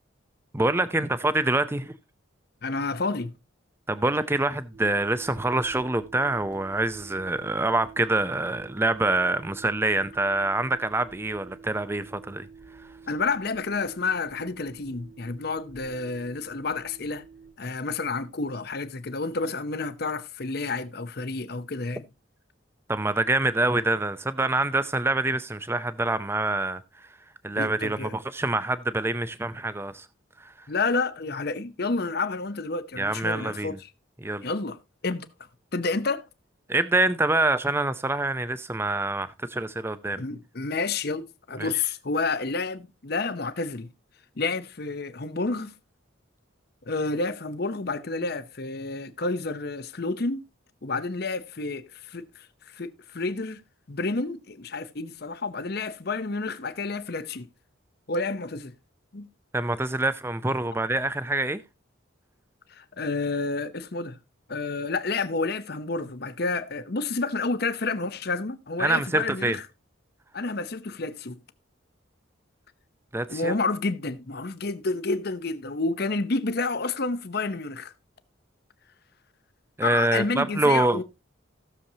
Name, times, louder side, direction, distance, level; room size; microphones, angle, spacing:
voice 1, 0.5-1.9 3.9-12.5 22.9-26.8 27.4-30.1 30.4-30.5 33.0-33.8 34.2-34.5 36.7-40.2 41.6-41.7 59.5-61.6 68.8-69.6 73.1-73.5 79.8-81.0, right 2 dB, 10° right, 0.6 m, -26 dB
voice 2, 2.6-3.3 13.1-17.2 17.6-22.1 27.6-28.2 30.7-33.9 34.4-35.3 35.7-36.3 40.2-43.9 44.4-45.7 46.9-50.4 50.8-52.5 52.7-53.6 53.9-57.5 58.1-58.7 59.1-59.3 62.7-64.2 64.5-69.7 70.3-71.4 73.3-77.9 79.8-81.0, left 3 dB, 50° left, 0.8 m, -30 dB
sound 1, 4.7-17.5, right 5 dB, 70° right, 2.5 m, -49 dB
16.5 x 7.0 x 2.8 m
head